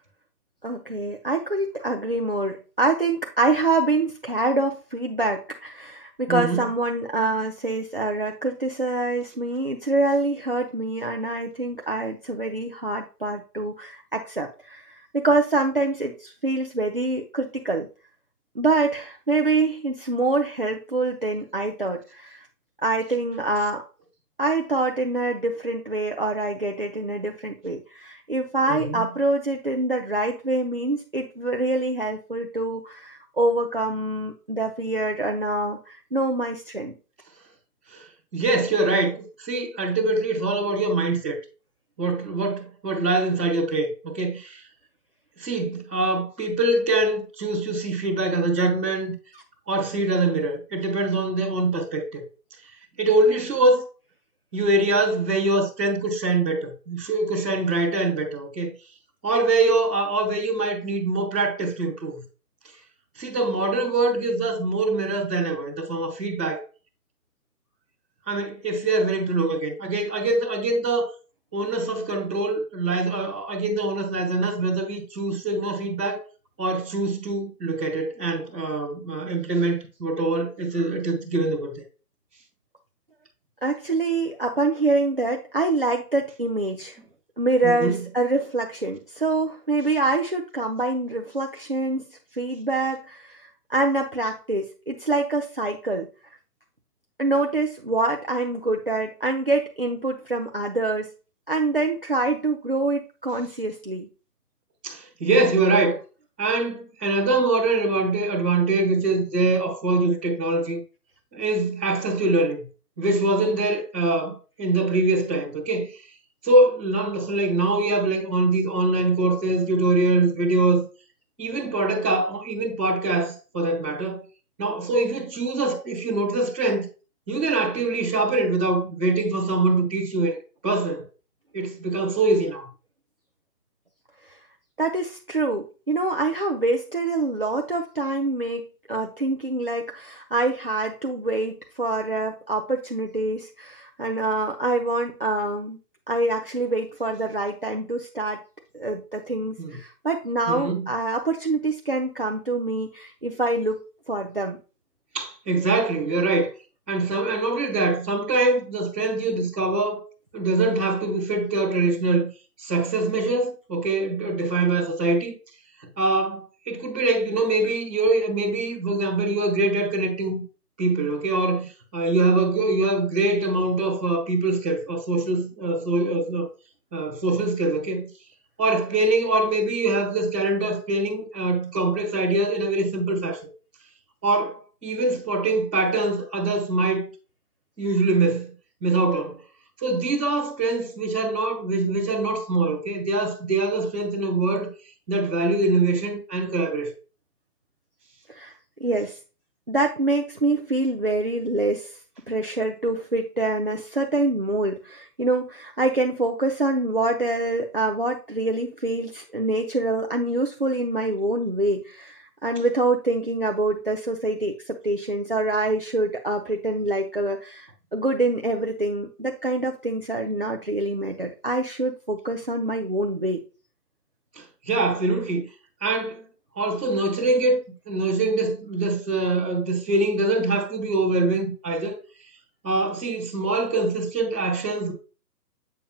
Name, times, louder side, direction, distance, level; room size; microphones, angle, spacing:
voice 1, 0.6-17.9 18.6-22.5 22.8-23.8 24.4-37.0 83.6-87.0 87.4-96.1 97.2-101.1 101.5-104.1 134.8-145.8 146.1-148.4 148.7-153.8 154.1-154.6 198.3-198.5 198.8-199.1 199.7-202.0 202.3-223.4, right 2 dB, 35° right, 0.6 m, -25 dB
voice 2, 6.3-6.6 28.7-29.0 37.9-38.0 38.3-41.4 42.0-44.6 45.4-49.1 49.7-52.2 53.0-53.8 54.5-58.7 59.2-62.2 63.2-66.6 68.3-71.1 71.5-76.2 76.6-81.7 87.6-87.9 104.8-106.0 106.4-110.8 111.3-112.6 113.0-115.9 116.4-120.8 121.4-124.2 124.6-126.8 127.3-130.4 130.6-131.0 131.5-132.6 149.6-149.7 150.5-150.8 155.1-156.5 156.9-160.0 160.3-162.3 162.6-165.3 166.0-170.4 170.8-176.5 176.9-178.1 178.6-183.4 184.2-187.0 187.8-188.5 188.8-189.4 189.8-194.7 195.1-196.9 224.7-225.5 225.8-226.2 226.5-227.6 227.8-232.0 232.6-234.9, right 2 dB, 5° right, 1.2 m, -23 dB
8.7 x 5.2 x 2.3 m
hypercardioid pair, 175°, 48 cm